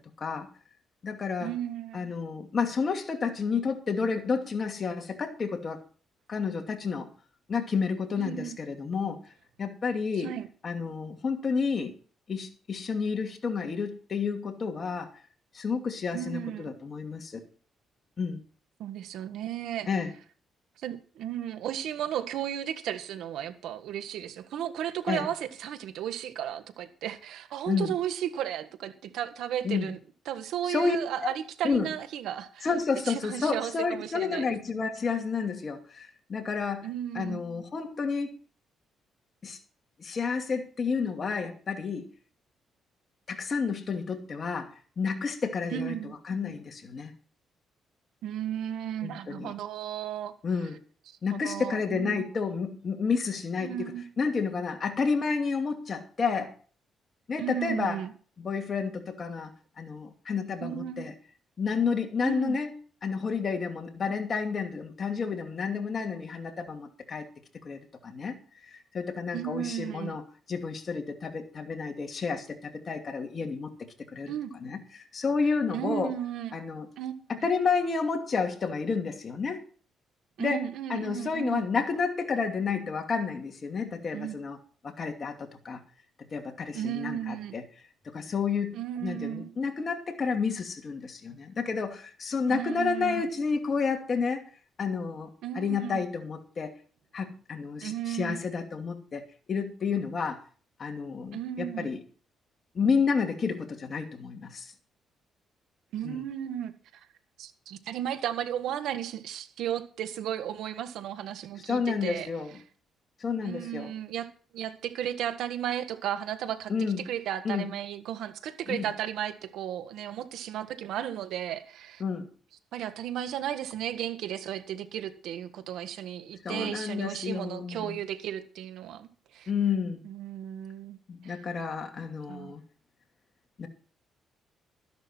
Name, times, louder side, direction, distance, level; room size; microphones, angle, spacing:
voice 1, 0.2-0.5 1.0-1.5 1.9-5.8 6.3-7.1 7.5-9.2 9.6-10.3 10.6-11.9 12.3-15.1 15.5-17.4 18.2-18.4 19.9-20.1 25.1-25.3 27.7-27.9 29.6-29.9 30.7-31.0 31.2-31.3 31.6-31.9 32.6-36.9 37.1-38.4 39.4-39.6 40.0-42.1 43.3-47.1 49.0-49.5 50.4-50.8 51.2-56.6 57.3-58.0 58.4-61.1 61.6-62.7 63.0-67.3 67.5-68.4 68.7-76.1 76.5-76.9 77.3-79.6 80.4-80.6 80.9-84.6 84.8-85.8 86.2-87.6 88.0-94.5 94.8-96.7 97.1-100.4 100.8-102.0 102.7-104.7 106.0-106.3 111.7-112.6 113.2-113.9 116.7-117.0 117.4-117.7 118.7-118.9 122.0-122.3 126.4-128.0 129.5-130.0 131.1-132.6 133.6-133.7, left 5 dB, 40° left, 2.6 m, -30 dB
voice 2, 1.4-2.1 8.2-8.6 10.2-10.5 16.1-16.7 18.8-19.9 20.8-30.0 30.3-32.7 33.1-34.5 36.8-37.4 45.7-46.1 48.2-50.3 51.3-52.3 53.6-54.0 57.4-58.1 60.6-61.1 62.2-62.6 69.3-70.2 74.3-74.5 75.7-76.6 77.0-77.5 80.4-81.7 84.1-84.4 86.7-87.5 88.7-89.5 92.5-93.2 95.4-96.0 97.8-98.4 101.3-101.9 105.9-106.7 107.4-112.3 113.4-116.7 117.0-122.0 122.7-129.5 130.0-131.0 131.2-131.4 132.3-132.5, right 10 dB, 80° right, 1.5 m, -34 dB
13.0 x 11.0 x 4.5 m
cardioid pair, 90°, 0 cm